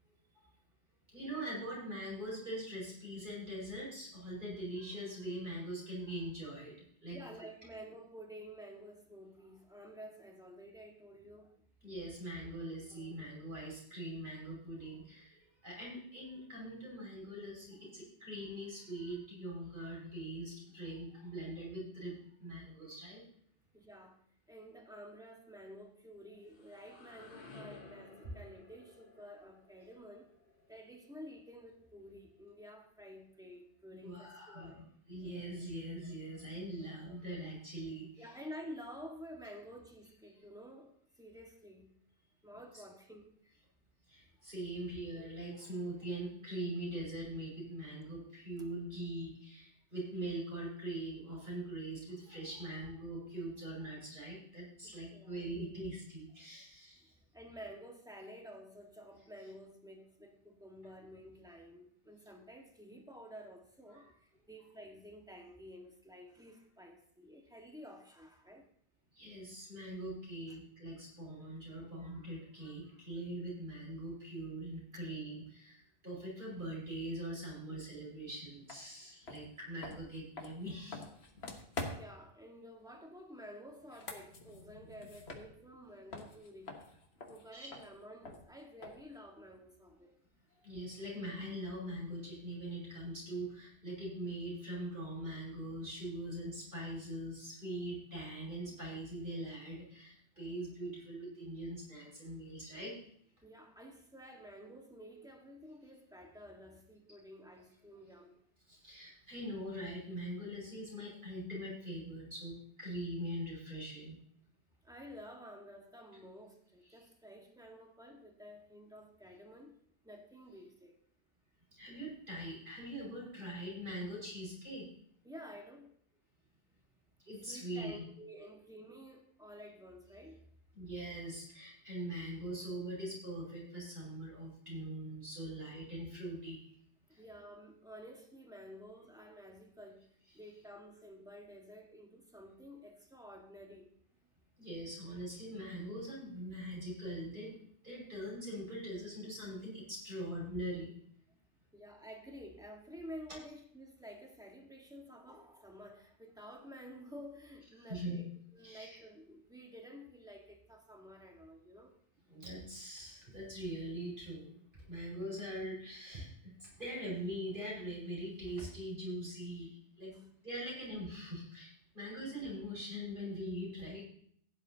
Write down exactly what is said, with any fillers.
You know about mangoes based recipes and desserts, all the delicious way mangoes can be enjoyed. Like, Yeah, like mango pudding, mango smoothies, amras, as already I told you. yes, mango lassi, mango ice cream, mango pudding. Uh, and in coming to mango lassi, it's a creamy, sweet, yogurt based drink blended with ripe mangoes, right? Yeah, and the amras mango puree, ripe mango cut, mastic a little sugar or cardamom, traditional eaten with puri, India fried bread during festival. Wow. Yes, yes, yes. I love that actually. Yeah, and I love mango cheesecake, you know, seriously, mouth watering. Same here, like smoothie and creamy dessert made with mango pure ghee with milk or cream, often graced with fresh mango cubes or nuts, right? That's like Yeah. very tasty. And mango salad also, chopped mangoes mixed with cucumber, mint, lime, and sometimes chili powder also, refreshing, tangy, and slightly spicy. A healthy options, right? Yes, mango cake like sponge or pounded cake laid with mango pure and cream. Perfect for birthdays or summer celebrations. Like mango cake, yummy. Yeah, and uh, what about mango sorbet, frozen dessert made from mango puree, sugar and lemon juice? I really love mango sorbet. Yes, like ma- I love mango chutney when it comes to like it made from raw mangoes, sugars and spices, sweet, tang and spicy. They'll add paste beautiful with Indian snacks and meals, right? Yeah, I swear mangoes make everything taste better. Lassi, pudding, ice cream, yum. I know, right? Mango lassi is my ultimate favorite, so creamy and refreshing. I love amras the most. Just fresh mango pulp with a hint of cardamom. Nothing beats it. Have you tried? Have you ever tried mango cheesecake? Yeah, I know. It's Sweet, sweet. tangy, and creamy all at once, right? Yes, and mango sorbet is perfect for summer afternoons, so light and fruity. Yeah, um, honestly, mangoes are magical. They turn simple dessert into something extraordinary. Yes, honestly, mangoes are magical. They they turn simple desserts into something extraordinary. Yeah, agreed. Every mango dish feels like a celebration of a summer. Without mango, nothing like we didn't feel like it's a summer at all, you know. That's that's really true. Mangoes are it's, they're yummy. They are ve- very tasty, juicy. Like they are like an em- mango is an emotion when we eat, right?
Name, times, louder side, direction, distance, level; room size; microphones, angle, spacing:
voice 1, 1.1-7.2 11.8-23.2 33.9-38.4 42.7-42.8 44.1-57.1 63.9-64.1 69.1-81.0 87.5-87.7 90.5-103.0 108.7-114.2 121.7-124.8 127.2-128.0 130.7-136.6 137.1-137.2 144.6-147.5 147.8-150.9 157.8-158.2 158.6-159.0 162.3-174.0, right 1 dB, 55° right, 5.9 m, -42 dB
voice 2, 7.1-11.6 23.7-24.2 24.5-30.3 30.7-34.8 38.2-41.9 42.4-43.6 54.8-55.4 56.4-56.5 57.0-68.7 70.5-70.6 81.9-86.7 87.3-90.2 103.4-108.4 114.8-119.8 120.0-121.0 125.2-125.9 127.3-130.4 135.4-135.5 137.2-140.0 140.3-143.9 151.7-161.9 170.1-170.3, equal, 5° right, 1.6 m, -52 dB
sound 1, 26.2-31.9, left 3 dB, 55° left, 1.3 m, -56 dB
sound 2, 78.7-78.8 79.2-82.3 83.8-85.8 86.1-89.2, left 3 dB, 75° left, 1.6 m, -46 dB
16.0 x 10.5 x 2.8 m
omnidirectional pair, 1.1 m